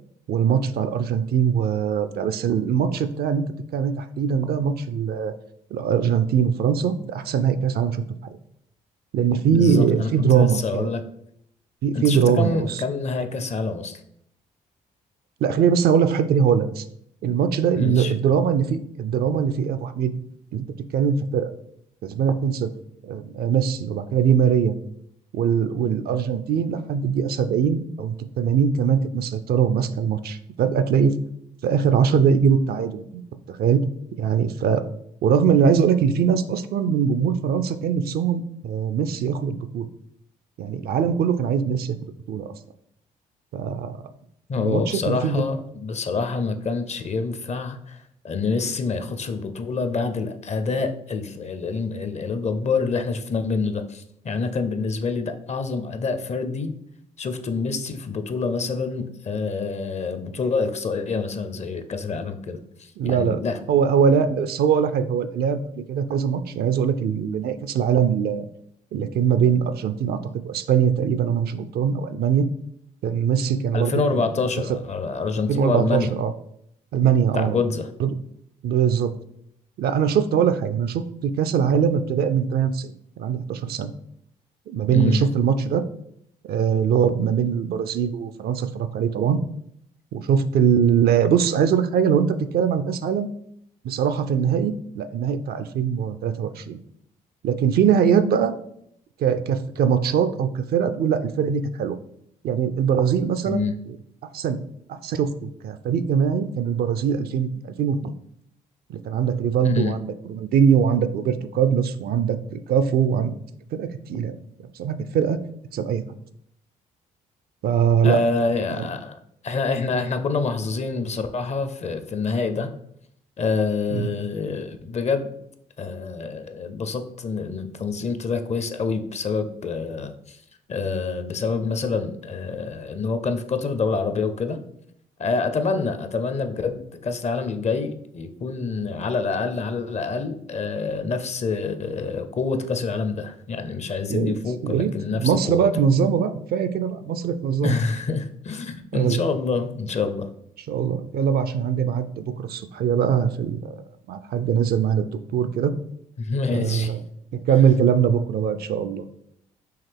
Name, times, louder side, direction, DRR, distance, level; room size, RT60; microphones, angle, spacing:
voice 1, 0.3-3.4 3.7-5.3 5.7-8.4 9.1-10.9 11.8-12.8 15.4-16.8 17.2-20.1 20.5-20.7 20.9-21.5 22.0-22.7 23.0-24.7 25.3-31.1 31.6-33.2 33.5-33.8 34.2-34.8 35.2-39.9 40.6-42.0 42.3-42.5 43.5-44.0 44.6-45.4 63.0-63.4 63.7-68.5 68.9-70.2 70.4-72.5 73.0-74.3 75.5-76.3 76.9-77.6 78.0-78.1 78.6-79.1 79.8-83.9 84.7-85.8 86.5-89.4 90.1-92.3 92.5-93.3 93.8-96.8 97.4-98.5 99.2-102.0 102.4-103.7 104.3-104.6 104.9-107.5 107.8-108.2 108.9-113.3 113.7-114.4 114.8-115.4 115.7-116.1 117.6-118.2 118.7-118.9 123.9-124.1 144.1-144.3 144.6-147.8 148.9-149.2 150.6-153.8 154.1-155.7 156.5-157.0 157.3-159.1, right 7 dB, 55° right, 10 dB, 0.4 m, -22 dB
voice 2, 9.5-11.0 11.9-14.0 17.8-18.1 44.5-56.7 57.2-63.6 73.7-76.1 77.3-77.9 84.9-85.3 103.4-103.7 109.6-109.9 118.0-119.2 119.4-122.7 123.4-125.3 125.8-130.4 130.7-134.6 135.2-145.7 147.6-150.3 156.2-157.0 157.5-157.7, left 4 dB, 40° left, 9 dB, 0.6 m, -26 dB
4.7 x 2.9 x 3.4 m, 0.72 s
hypercardioid pair, 50°, 19 cm